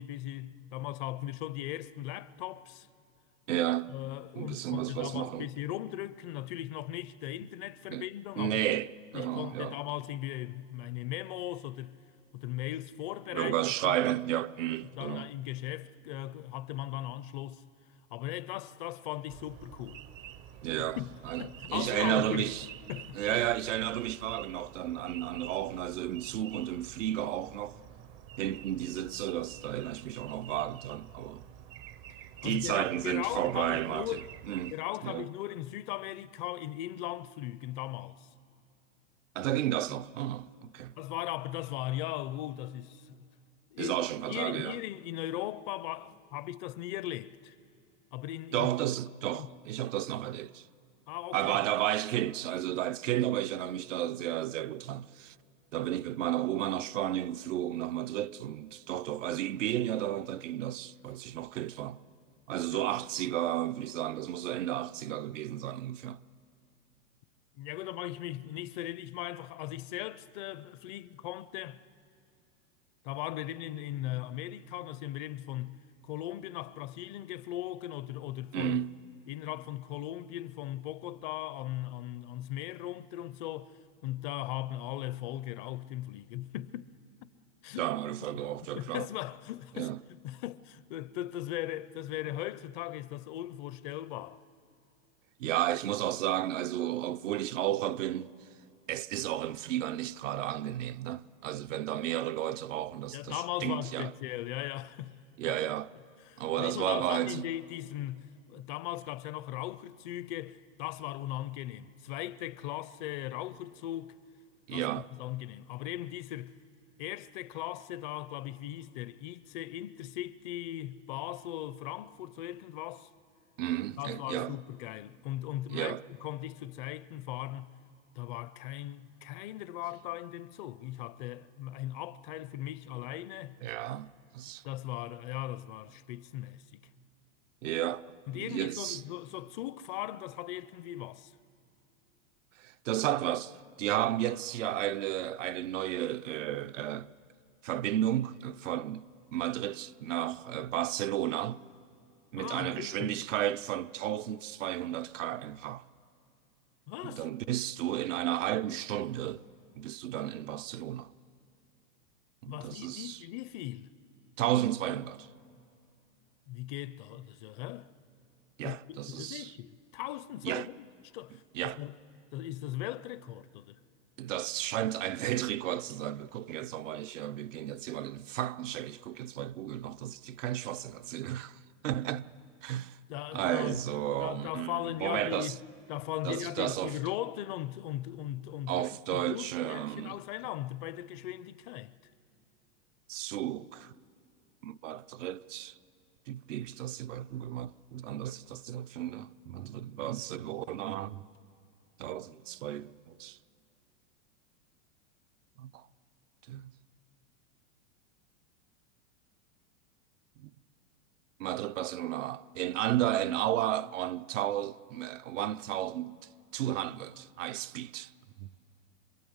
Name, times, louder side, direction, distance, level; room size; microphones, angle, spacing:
voice 1, 0.0-2.9 3.9-8.6 9.1-12.0 12.3-13.5 13.8-14.0 14.9-17.6 18.1-20.0 20.8-22.5 22.9-23.4 32.4-34.3 34.7-38.3 41.0-43.3 43.7-47.5 48.1-48.7 49.3-49.5 51.1-51.6 62.7-62.9 67.5-71.8 73.0-75.8 76.0-78.9 79.3-83.7 84.0-86.9 87.6-87.9 88.8-89.9 90.2-94.4 103.1-105.2 105.5-105.6 106.3-114.1 114.7-116.5 117.0-123.1 124.0-126.0 126.2-127.8 128.2-133.6 134.6-136.8 138.3-141.3 152.4-153.3 156.9-157.3 162.5-163.9 166.5-167.9 168.6-170.9 171.1-172.0 172.3-173.8 183.1-183.8 184.2-185.6 185.9-191.9, left 14 dB, 40° left, 0.5 m, -38 dB
voice 2, 3.5-4.0 4.3-5.5 7.9-8.1 8.4-9.8 13.3-15.3 20.6-21.0 21.3-22.7 23.1-27.8 28.4-31.4 32.4-34.2 34.5-34.7 35.0-35.3 39.3-40.9 43.8-44.8 48.5-50.6 51.3-55.3 55.7-62.0 62.5-66.2 78.5-79.0 87.8-89.1 89.7-90.0 95.4-98.3 98.9-104.1 105.4-105.9 106.4-107.5 114.7-115.1 123.6-124.6 125.7-126.0 133.6-134.6 137.6-139.0 142.6-147.1 147.6-149.1 149.3-151.6 152.3-155.8 157.0-159.4 159.8-161.1 162.4-163.2 164.4-165.3 168.6-169.5 170.4-170.7 171.5-171.8 174.2-182.3 182.6-183.0 183.3-185.5 186.2-186.9 188.7-190.2 193.1-193.9 194.6-195.8 196.3-201.2 202.0-203.4 205.6-205.8 206.5-206.7 210.4-210.5 211.4-216.2 216.5-218.1 218.4-218.5, right 13 dB, 75° right, 0.7 m, -33 dB
sound 1, 19.3-34.7, right 11 dB, 30° right, 0.5 m, -49 dB
27.0 x 21.5 x 8.0 m
supercardioid pair, 135°, 38 cm